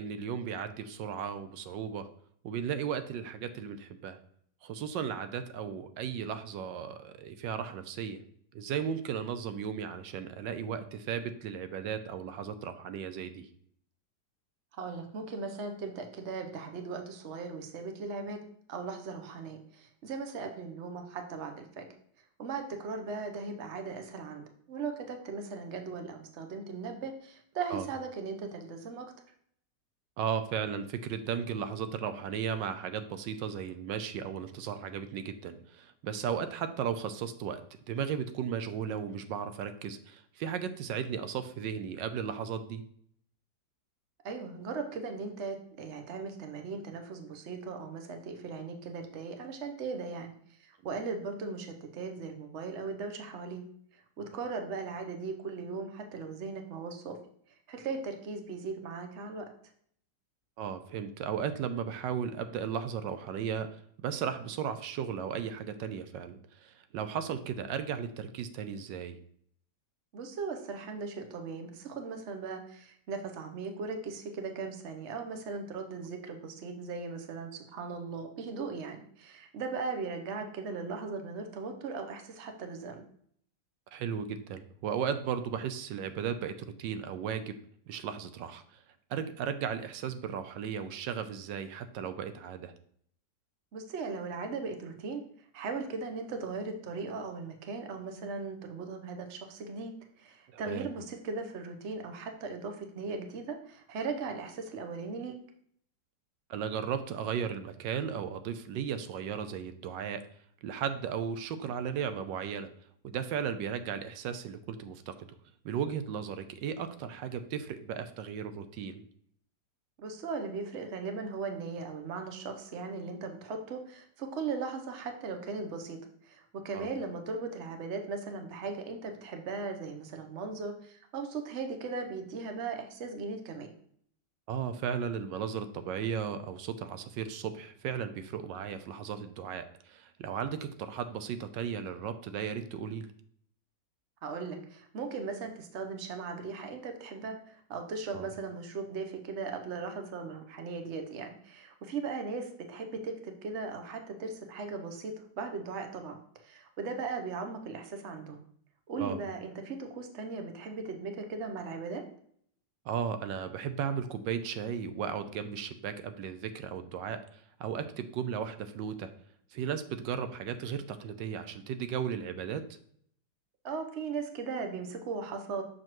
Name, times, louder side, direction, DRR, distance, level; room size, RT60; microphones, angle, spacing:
voice 1, 0.0-2.1 2.4-4.2 4.6-8.2 8.5-13.5 27.7-27.9 30.2-37.6 37.9-42.8 60.6-63.7 64.0-69.2 83.9-87.6 87.9-88.8 89.1-92.7 100.5-100.9 106.5-110.2 110.6-112.7 113.0-115.4 115.6-119.0 126.7-126.9 134.5-143.1 148.1-148.3 159.0-159.2 162.9-169.1 169.5-172.6, right 7 dB, 85° right, 10 dB, 1.3 m, -35 dB
voice 2, 14.7-18.4 18.7-21.9 22.4-29.1 44.2-50.3 50.6-53.6 54.2-57.2 57.7-59.5 70.1-83.0 93.7-95.2 95.5-105.4 120.0-126.0 126.2-133.7 144.2-156.2 156.4-158.4 158.9-162.0 173.6-175.6, right 4 dB, 50° right, 6 dB, 1.0 m, -38 dB
6.5 x 6.2 x 3.0 m, 0.63 s
omnidirectional pair, 1.9 m